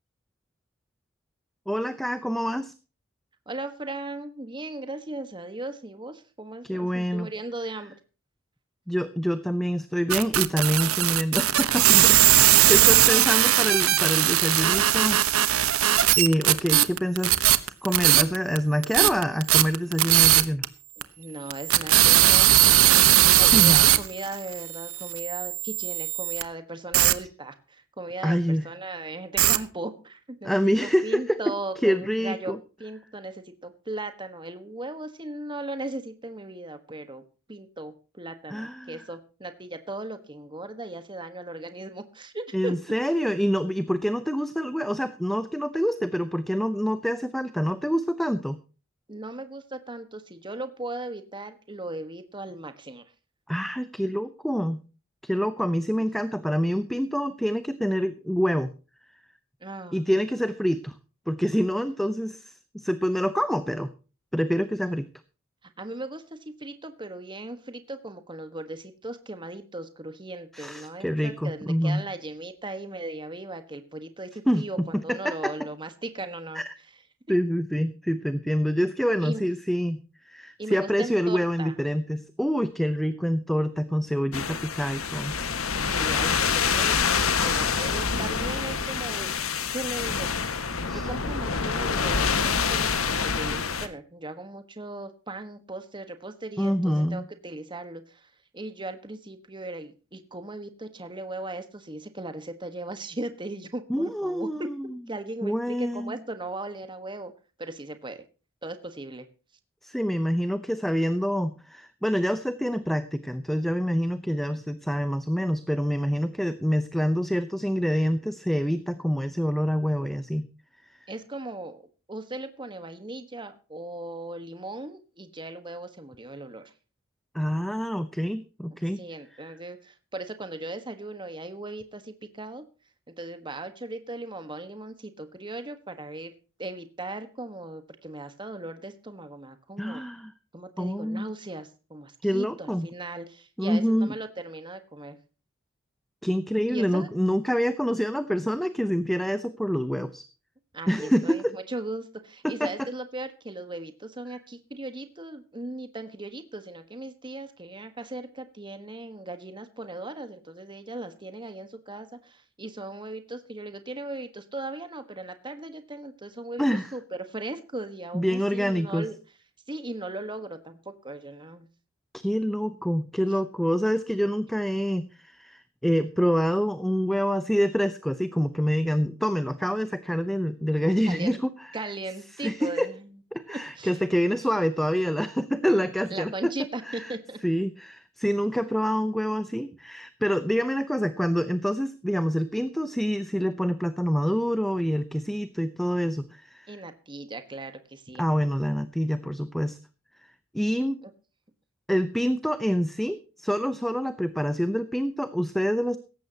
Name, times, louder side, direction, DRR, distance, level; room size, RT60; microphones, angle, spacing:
voice 1, 1.7-2.7 6.6-7.3 8.9-15.2 16.2-20.6 23.5-23.9 28.2-28.7 30.4-31.4 31.8-32.6 38.5-39.0 42.5-48.6 53.5-54.8 55.2-58.7 59.9-60.9 61.3-63.9 64.3-65.1 70.5-72.0 74.5-75.5 76.5-76.6 77.3-85.4 90.9-91.1 96.6-97.2 103.9-104.9 105.4-106.2 109.8-120.5 127.3-129.0 139.8-140.3 140.8-141.3 142.2-142.9 143.6-144.1 146.2-150.3 150.9-151.5 152.4-152.9 166.6-166.9 168.1-169.1 172.2-181.5 182.4-182.9 183.3-186.5 186.9-187.1 187.4-196.8 198.2-199.8 200.5-201.0 201.9-206.0, equal, ahead, 11 dB, 0.7 m, -26 dB
voice 2, 3.5-7.9 12.4-13.2 21.0-23.1 23.4-32.5 32.8-37.2 37.5-42.7 49.1-53.0 59.6-60.1 65.8-76.6 77.3-77.4 79.2-79.4 80.6-81.7 85.9-89.3 89.7-104.7 105.1-107.3 107.6-108.2 108.6-109.3 121.1-121.8 122.1-126.7 129.0-132.6 133.2-136.3 136.6-140.0 140.5-145.2 146.7-147.1 150.7-167.0 167.3-169.2 169.7-171.7 173.3-173.4 181.0-181.4 181.7-183.1 183.5-184.0 186.1-187.4 196.7-198.2, right 2 dB, 20° right, 9 dB, 1.3 m, -38 dB
sound 1, 10.1-18.6 18.8-20.7 21.0-21.1 21.5-26.4 26.9-27.1 29.4-29.6, right 13 dB, 90° right, 1.0 m, -19 dB
sound 2, 84.3-93.9, left 6 dB, 80° left, 1.6 m, -26 dB
17.5 x 14.5 x 2.9 m, 0.35 s
head